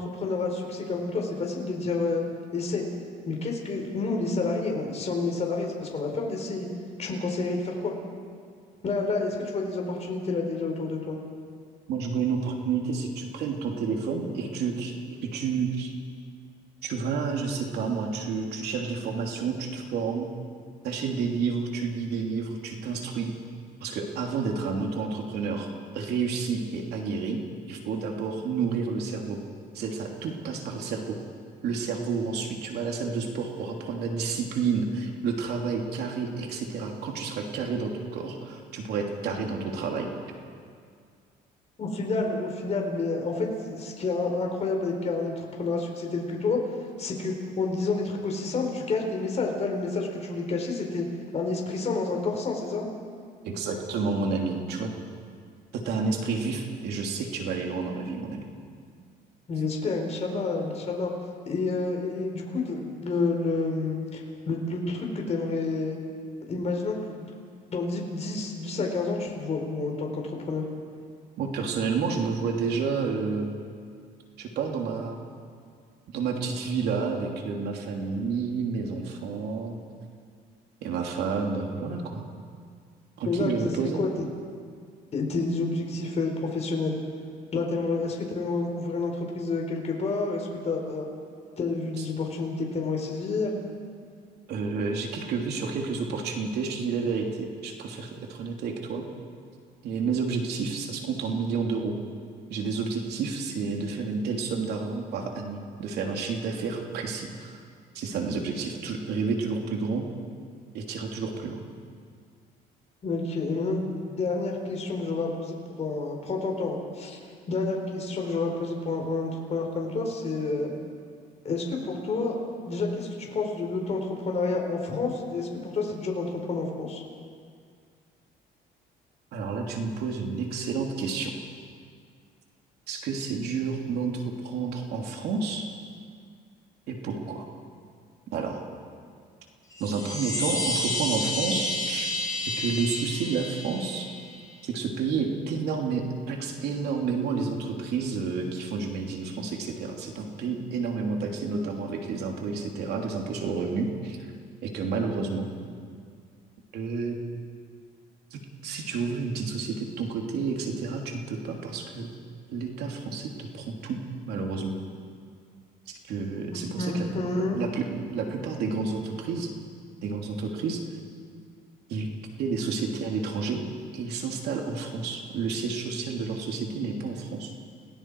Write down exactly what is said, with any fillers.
Entrepreneur à succès comme toi, c'est facile de dire euh, essaie. Mais qu'est-ce que nous, les salariés, on, si on est salariés, c'est parce qu'on a peur d'essayer. Tu me conseillerais de faire quoi? Là, là est-ce que tu vois des opportunités là déjà autour de toi? Moi, je vois une opportunité, c'est que tu prennes ton téléphone et que tu, que tu, tu vas, je sais pas moi, tu, tu cherches des formations, tu te formes, tu achètes des livres, tu lis des livres, tu t'instruis. Parce qu'avant d'être un auto-entrepreneur réussi et aguerri, il faut d'abord nourrir le cerveau. C'est ça, tout passe par le cerveau. Le cerveau, ensuite, tu vas à la salle de sport pour apprendre la discipline, le travail carré, et cetera. Quand tu seras carré dans ton corps, tu pourras être carré dans ton travail. Au final, au final, mais en fait, ce qui est incroyable avec un entrepreneur à succès tel que toi, c'est qu'en disant des trucs aussi simples, tu caches des messages. Là, le message que tu voulais cacher, c'était un esprit sain dans un corps sain, c'est ça? Exactement, mon ami. Tu vois, tu as un esprit vif et je sais que tu vas aller loin dans la vie, mon ami. J'espère, Inch'Allah, Inch'Allah. Et, euh, et du coup, le, le, le, le truc que tu aimerais, imaginons, dans dix à quinze ans, tu te vois où en tant qu'entrepreneur? Moi, personnellement, je me vois déjà, euh, je sais pas, dans ma, dans ma petite villa avec euh, ma famille, mes enfants et ma femme, euh, voilà quoi. Donc là, Tranquille, ça serait quoi reposant. tes, tes- tes objectifs euh, professionnels? Là, t'aimerais- est-ce que tu aimerais ouvrir une entreprise euh, quelque part? Est-ce que tu as, vu des opportunités que tu aimerais saisir? Euh, j'ai quelques vues sur quelques opportunités, je te dis la vérité, je préfère être honnête avec toi. Et mes objectifs, ça se compte en millions d'euros. J'ai des objectifs, c'est de faire une telle somme d'argent par année, de faire un chiffre d'affaires précis. C'est ça mes objectifs, Tou- rêver toujours plus grand et tirer toujours plus loin. Ok, et maintenant, dernière question que j'aurais à poser pour un... Prends ton temps. Dernière question que j'aurais à poser pour un, un entrepreneur comme toi, c'est euh, est-ce que pour toi, déjà, qu'est-ce que tu penses de l'auto-entrepreneuriat en France? Et est-ce que pour toi, c'est dur d'entreprendre en France? Alors là, tu me poses une excellente question. Est-ce que c'est dur d'entreprendre en France et pourquoi? Alors, dans un premier temps, entreprendre en France, c'est que le souci de la France, c'est que ce pays est énorme, taxe énormément les entreprises euh, qui font du Made in France, et cetera. C'est un pays énormément taxé, notamment avec les impôts, et cetera, les impôts sur le revenu, et que malheureusement, le- si tu ouvres une petite société de ton côté, et cetera, tu ne peux pas parce que l'État français te prend tout, malheureusement. C'est que- c'est pour ça que la, la Mhm. plus- la plupart des grandes entreprises, des grandes entreprises, ils créent des sociétés à l'étranger et ils s'installent en France. Le siège social de leur société n'est pas en France.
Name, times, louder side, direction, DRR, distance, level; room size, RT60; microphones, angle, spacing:
voice 1, 0.0-2.2 2.5-2.9 3.3-6.7 7.0-7.9 8.8-11.2 41.8-46.6 47.0-51.1 51.3-52.8 59.5-61.1 61.5-66.0 66.5-67.3 67.7-70.6 83.3-83.5 84.0-84.3 85.1-87.0 87.5-91.1 91.6-93.5 113.0-117.2 117.5-120.7 121.4-122.4 122.6-127.0 166.6-167.6, left 3 dB, 40° left, 1 dB, 4.4 m, -29 dB
voice 2, 11.9-15.9 16.8-20.3 20.8-23.3 23.8-27.4 27.7-29.4 29.7-31.2 31.6-40.1 53.4-54.9 55.7-58.5 71.4-73.5 74.4-75.2 76.1-79.8 80.8-82.2 83.2-84.0 94.5-99.1 99.8-102.0 102.5-107.6 107.9-110.1 110.7-111.6 129.3-131.4 132.9-135.7 136.9-137.4 138.3-138.6 139.8-142.1 142.4-144.1 144.6-154.2 154.6-155.5 156.7-157.2 158.3-162.1 162.5-164.0 164.3-164.7 165.9-167.1 167.5-169.5 170.0-170.8 171.9-172.1 172.4-173.6 173.9-177.5, right 5 dB, 75° right, 1 dB, 3.1 m, -30 dB
Chime, 139.7-144.4, left 1 dB, 20° left, 4.7 m, -30 dB
29.5 x 18.5 x 4.9 m, 2.1 s
cardioid pair, 110°, 17 cm